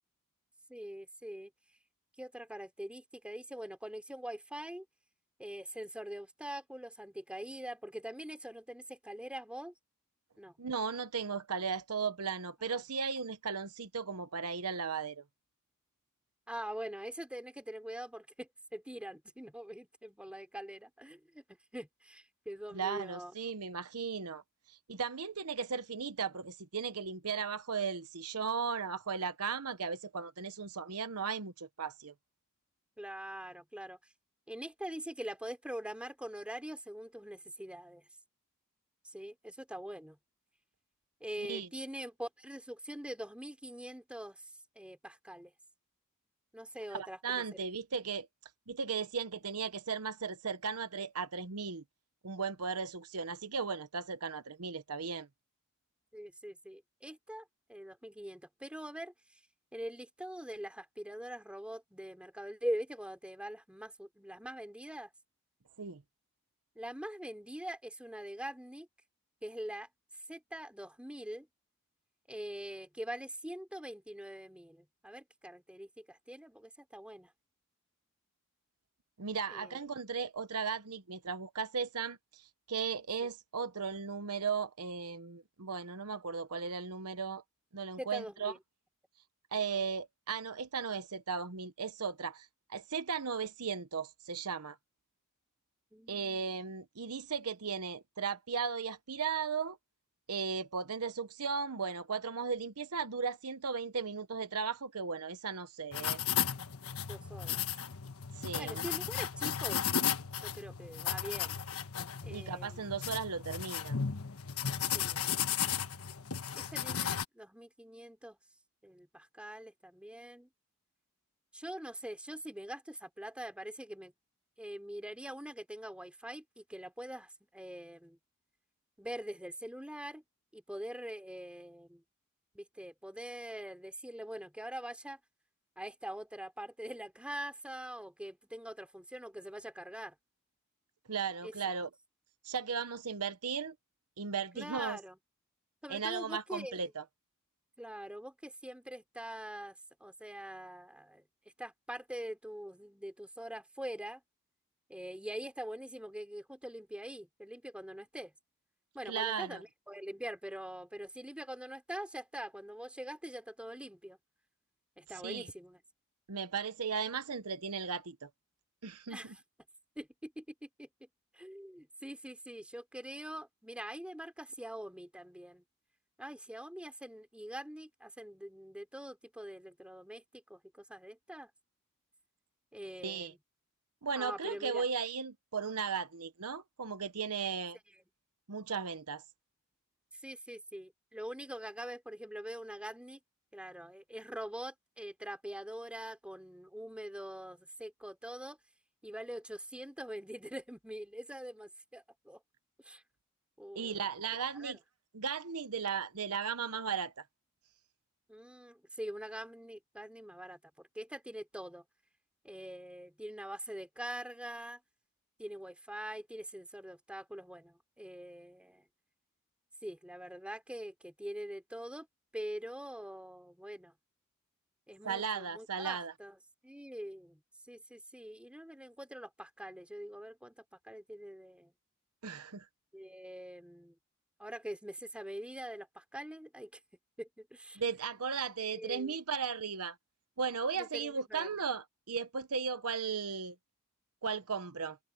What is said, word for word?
Sí, sí. ¿Qué otra característica? Dice, bueno, conexión Wi-Fi, eh, sensor de obstáculos, anticaída, porque también eso, ¿no tenés escaleras vos? No. No, no tengo escalera, es todo plano, pero Ah. sí hay un escaloncito como para ir al lavadero. Ah, bueno, eso tenés que tener cuidado porque se tiran, si no, viste, por la escalera. Que son Claro, medio. sí, me imagino. Y también tiene que ser finita, porque si tiene que limpiar abajo del sillón, abajo de la cama, que a veces cuando tenés un somier no hay mucho espacio. Claro, claro. En esta dice que la podés programar con horario según tus necesidades. Sí, eso está bueno. Eh, Sí, Tiene poder de succión de dos mil quinientos eh, pascales. No sé otras cómo será. bastante, viste que, viste que decían que tenía que ser más cer- cercano a, tre- a tres mil, un buen poder de succión. Así que bueno, está cercano a tres mil, está bien. Sí, sí, sí. Esta, eh, dos mil quinientos. Pero a ver, en el listado de las aspiradoras robot de Mercado Libre, ¿viste cuando te van las más, u- las más vendidas? Sí. La más vendida es una de Gatnik, que es la Z dos mil, eh, que vale ciento veintinueve mil. A ver qué características tiene, porque esa está buena. Mira, acá Eh, encontré otra Gatnik mientras buscas esa, que sí. es otro el número, eh, bueno, no me acuerdo cuál era el número, no lo Z dos encuentro. mil. Ah, Eh, ah, no, esta no es Z dos mil, es otra. Z novecientos se llama. mm, Eh, y dice que tiene trapeado y aspirado, eh, potente succión, bueno, cuatro modos de limpieza, dura ciento veinte minutos de trabajo, que bueno, esa no sé, ¿eh? dos horas. Sí, Bueno, si el lugar es chico, yo creo que va bien. y capaz en Eh, dos horas lo termina. sí. Esa tiene dos mil quinientos el pascales también. Yo no sé, yo si me gasto esa plata, me parece que me eh, miraría una que tenga wifi y que la puedas eh, ver desde el celular y poder, eh, viste, poder decirle, bueno, que ahora vaya a esta otra parte de la casa o que tenga otra función o que se vaya a cargar. Claro, Eso. claro. Ya que vamos a invertir, invertimos Claro. Sobre en todo algo vos más que, completo. claro, vos que siempre estás, o sea, estás parte de tus, de tus horas fuera. Eh, y ahí está buenísimo que, que justo limpie ahí, que limpie cuando no estés. Bueno, cuando estás Claro, también puedes limpiar, pero, pero si limpia cuando no estás, ya está. Cuando vos llegaste ya está todo limpio. Está sí, buenísimo eso. me parece, y además entretiene el gatito. Sí, sí, sí, yo creo. Mira, hay de marca Xiaomi también. Ay, Xiaomi hacen y Gatnik hacen de, de todo tipo de electrodomésticos y cosas de estas. Eh, Sí. Bueno, ah, creo pero que mira, voy a ir por una Gatnik, ¿no? Como que tiene muchas ventas. sí, sí, sí. Lo único que acá ves, por ejemplo, veo una Gatnik, claro, e- es robot, eh, trapeadora con húmedo, seco, todo, y vale ochocientos veintitrés mil. Esa es demasiado. Y la, Uh, la pero a ver. Gatnik, Gatnik de la, de la gama más barata. Mm, sí, una Gatnik, Gatnik más barata, porque esta tiene todo. Eh, tiene una base de carga, tiene wifi, tiene sensor de obstáculos, bueno. eh, sí, la verdad que, que tiene de todo, pero bueno. Es mucho, Salada, muy salada. vasto. Sí, sí, sí, sí. Y no me le encuentro los pascales. Yo digo, a ver cuántos pascales tiene de, de, mm, ahora que me sé esa medida de los pascales, hay que. De, acordate, de tres eh, mil para arriba. Bueno, voy a de seguir tres mil para arriba. buscando y después te digo cuál, cuál compro.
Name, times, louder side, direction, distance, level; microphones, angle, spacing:
voice 1, 0.7-1.5 2.2-4.8 5.4-9.7 10.4-10.5 12.7-12.8 16.5-21.4 21.7-23.3 33.0-34.0 34.5-38.0 39.0-40.2 41.2-44.4 44.7-45.5 46.5-47.6 56.1-59.4 59.7-65.1 66.7-68.9 69.4-69.9 70.3-71.5 72.3-77.3 79.5-79.8 83.2-83.3 88.0-88.6 89.7-89.8 95.9-96.4 107.1-107.7 108.6-109.8 110.3-111.6 112.2-112.9 114.8-115.3 116.5-118.4 118.8-120.5 121.5-124.1 124.6-128.2 129.0-130.2 130.5-132.0 132.5-135.2 135.8-140.1 141.4-141.7 144.5-145.2 145.8-146.8 147.8-149.7 150.0-151.2 151.6-154.2 154.9-158.3 158.9-164.2 165.0-165.8 169.1-169.4 170.0-171.1 171.3-175.6 176.2-181.5 182.7-183.4 184.2-184.8 190.2-193.2 193.5-198.6 199.0-202.4 202.8-203.0 203.6-204.0 204.6-204.8 208.3-211.8 212.4-214.8 215.4-218.9 219.8-222.1 222.3-223.9 224.9-226.4 226.6-227.4 227.7-231.7 232.9-233.9 234.4-236.7 237.2-237.8 238.7-239.2 240.7-241.5, right 1 dB, 5° right, 3.4 m, -44 dB
voice 2, 10.6-15.2 22.7-24.4 24.7-32.1 41.4-41.7 46.9-48.3 48.7-51.8 52.2-55.3 65.8-66.0 79.2-82.4 82.7-87.4 87.7-88.5 89.5-94.8 96.1-99.8 100.3-106.2 108.3-108.8 112.3-114.0 141.1-141.9 142.4-143.7 144.2-145.0 145.9-147.0 159.1-159.6 165.2-165.5 166.3-168.3 168.8-169.3 183.0-183.3 184.0-187.8 188.5-189.2 203.7-204.8 205.1-207.1 225.0-226.1 232.2-232.7 237.8-240.0 240.4-243.6 244.2-245.0, right 5 dB, 85° right, 1.0 m, -36 dB
sound 1, 105.9-117.3, left 8 dB, 75° left, 1.3 m, -35 dB
head